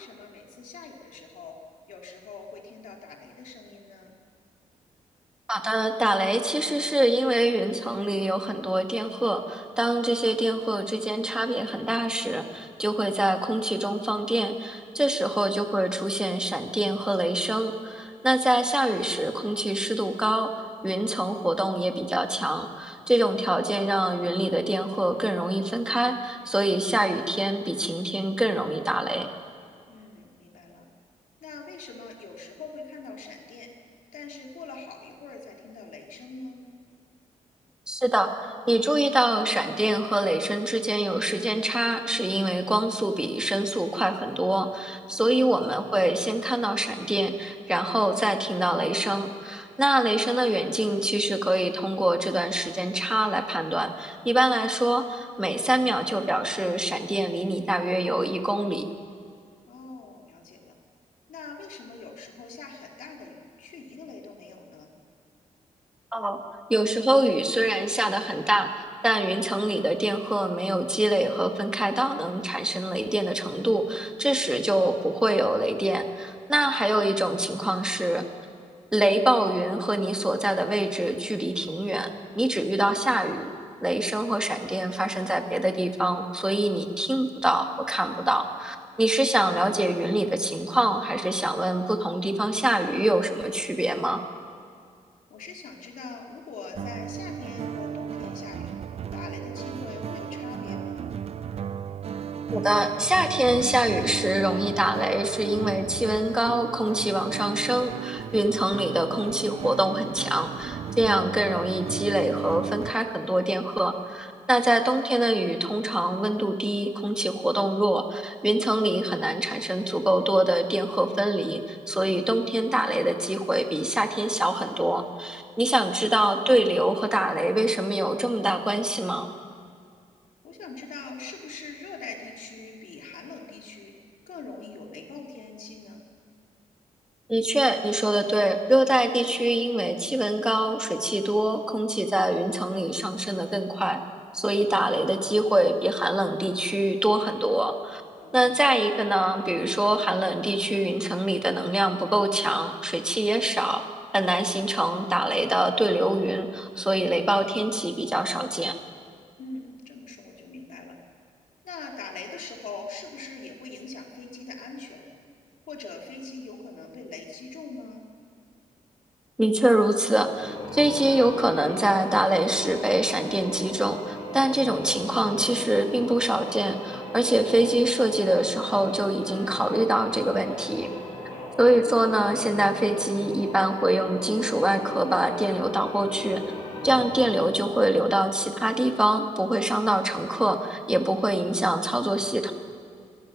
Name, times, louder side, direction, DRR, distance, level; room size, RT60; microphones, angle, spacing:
voice 1, 0.0-1.6 1.9-4.1 18.4-18.7 29.9-30.8 31.4-33.7 34.1-36.6 45.2-45.4 54.4-54.5 59.6-60.7 61.3-64.9 77.1-77.3 89.0-89.3 95.3-101.0 114.5-114.7 130.4-133.9 134.3-136.0 148.2-148.5 159.4-160.9 161.6-165.1 165.7-168.0 181.3-181.5, left 4 dB, 80° left, 1 dB, 3.1 m, -42 dB
voice 2, 5.5-29.3 37.9-58.8 66.1-66.4 66.7-78.2 78.9-82.1 82.3-83.5 83.8-94.2 102.5-129.3 137.3-144.0 144.3-148.0 148.3-153.8 154.1-158.7 169.4-180.9 181.6-186.4 186.8-192.5, right 1 dB, 5° right, 4 dB, 1.6 m, -25 dB
sound 1, 96.7-112.9, right 8 dB, 50° right, 0.5 m, -35 dB
sound 2, 170.2-187.7, left 1 dB, 50° left, 7.8 m, -36 dB
27.0 x 21.5 x 6.0 m, 2.2 s
wide cardioid pair, 140°, 13 cm